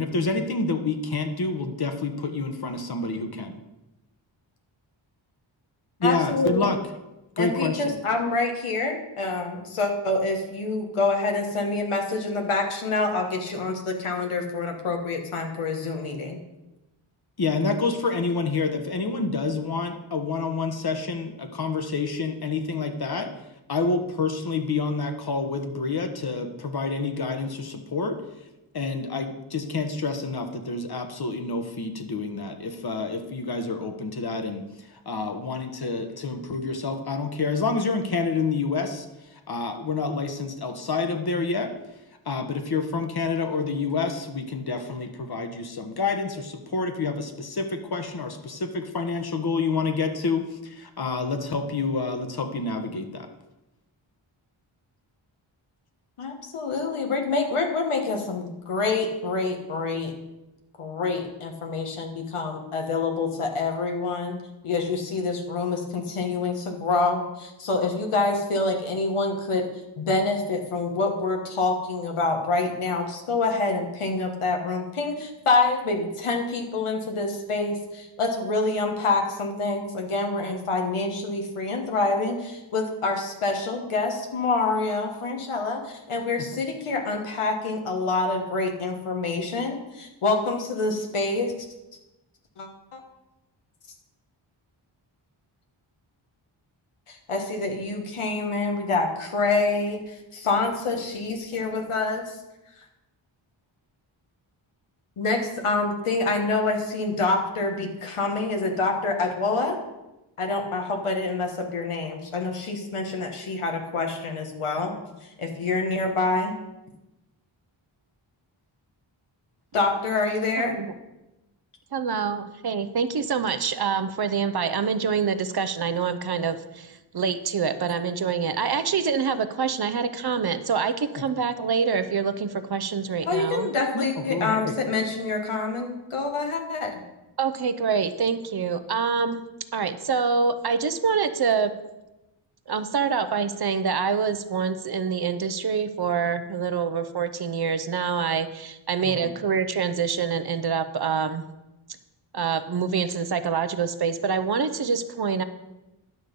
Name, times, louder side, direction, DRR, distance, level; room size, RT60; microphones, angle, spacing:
voice 1, 0.0-3.6 6.0-6.8 7.4-8.0 17.4-23.3 23.7-28.2 28.7-39.1 39.3-41.7 42.2-53.3 86.4-86.5 131.2-131.3 133.9-134.7 149.0-149.3, left 4 dB, 50° left, 7 dB, 1.2 m, -28 dB
voice 2, 6.0-6.7 7.4-16.4 56.2-60.1 60.8-64.4 64.6-69.7 70.0-91.5 92.6-93.0 97.1-102.4 105.2-109.8 110.4-114.9 115.4-116.5 119.7-120.8 133.2-136.9, left 3 dB, 90° left, 3 dB, 1.5 m, -26 dB
voice 3, 120.6-120.9 121.9-133.7 137.4-139.5 139.7-141.7 142.7-151.4 152.3-155.4, right 6 dB, 50° right, 11 dB, 0.7 m, -26 dB
11.0 x 6.3 x 5.3 m, 0.98 s
cardioid pair, 70°, 49 cm